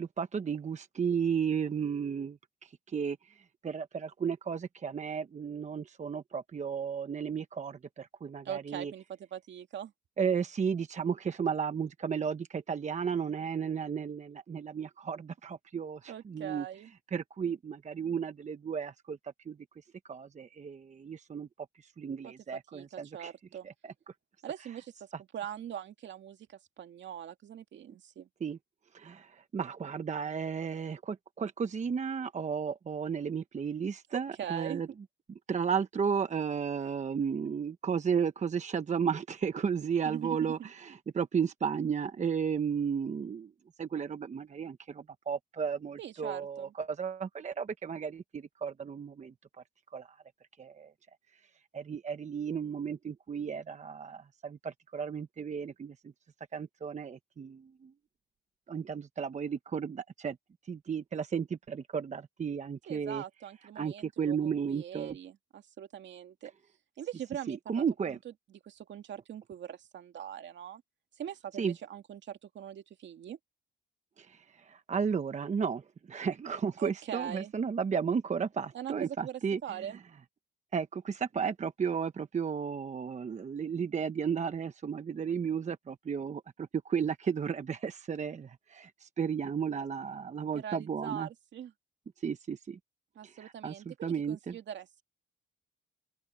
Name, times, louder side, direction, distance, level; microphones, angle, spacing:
voice 1, 0.0-3.3 3.6-8.9 10.2-16.6 17.1-19.2 19.5-19.6 20.1-21.5 21.8-23.3 23.6-23.9 28.4-28.6 28.9-34.9 35.5-43.5 43.8-49.3 49.9-50.2 50.6-50.9 51.7-55.9 56.5-57.9 58.7-60.4 60.7-63.2 63.8-65.2 67.5-68.2 71.6-71.7 74.2-79.6 80.7-91.3 92.2-92.8 93.2-94.6, right 6 dB, 35° right, 1.0 m, -34 dB
voice 2, 8.4-9.9 16.1-16.9 22.2-22.3 22.7-23.7 24.4-25.1 25.3-28.3 34.1-34.8 40.1-40.7 46.0-46.7 62.9-66.5 67.0-70.8 71.2-73.4 76.8-77.5 78.7-80.0 90.5-91.7 93.2-95.0, right 10 dB, 65° right, 2.3 m, -42 dB
cardioid pair, 90°, 20 cm